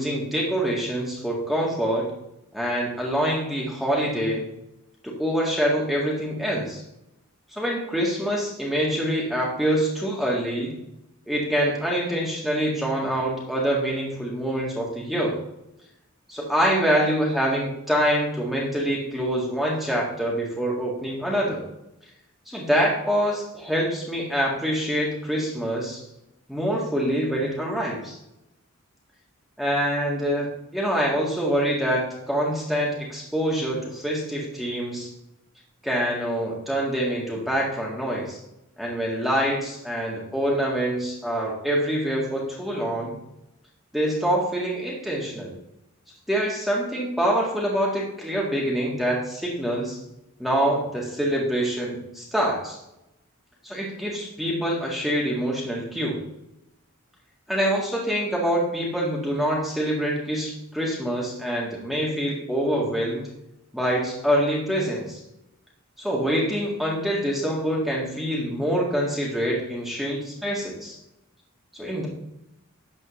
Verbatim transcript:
using decorations for comfort and allowing the holiday to overshadow everything else. So, when Christmas imagery appears too early, it can unintentionally drown out other meaningful moments of the year. So, I value having time to mentally close one chapter before opening another. So, that pause helps me appreciate Christmas more fully when it arrives. And uh, you know, I also worry that constant exposure to festive themes can uh, turn them into background noise. And when lights and ornaments are everywhere for too long, they stop feeling intentional. So there is something powerful about a clear beginning that signals now the celebration starts. So it gives people a shared emotional cue. And I also think about people who do not celebrate Chris- Christmas and may feel overwhelmed by its early presence. So, waiting until December can feel more considerate in shared spaces. So, in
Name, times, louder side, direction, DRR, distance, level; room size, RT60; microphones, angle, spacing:
voice 1, 0.0-2.1 2.5-4.4 5.0-6.8 7.5-10.7 11.3-15.4 16.3-21.7 22.5-26.0 26.5-28.2 29.6-35.1 35.8-38.4 38.8-43.1 43.9-45.5 46.3-50.0 50.4-52.8 53.6-56.2 57.5-63.3 63.7-65.2 66.0-71.0 71.7-72.1, equal, ahead, -4 dB, 1.8 m, -25 dB
11.5 x 4.1 x 6.9 m, 0.84 s
head